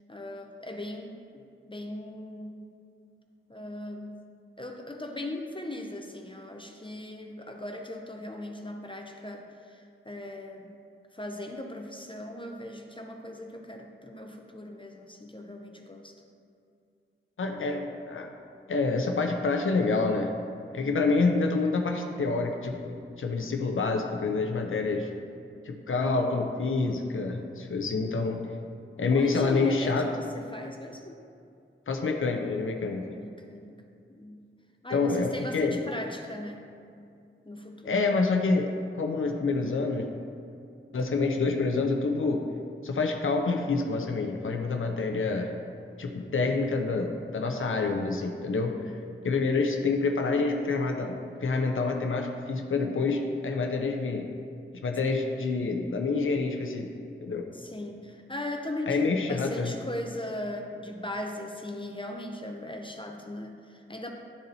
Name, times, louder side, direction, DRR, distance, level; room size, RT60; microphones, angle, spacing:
voice 1, 0.1-1.4 1.7-2.7 3.5-4.2 4.6-10.7 11.1-16.1 20.7-21.1 29.1-31.2 32.9-33.8 34.1-34.4 34.8-36.7 37.4-38.0 48.6-49.1 57.5-64.1, left 1 dB, 25° left, 3 dB, 0.6 m, -39 dB
voice 2, 17.4-18.3 18.7-20.3 20.7-25.1 25.6-28.4 29.0-30.1 31.9-33.1 34.9-35.8 37.9-40.1 40.9-42.5 42.8-45.5 46.0-48.9 49.2-51.1 51.4-54.3 54.8-56.9 57.2-57.5 58.9-59.7, left 3 dB, 70° left, 3 dB, 0.5 m, -27 dB
11.5 x 3.9 x 2.7 m, 2.4 s
cardioid pair, 40°, 21 cm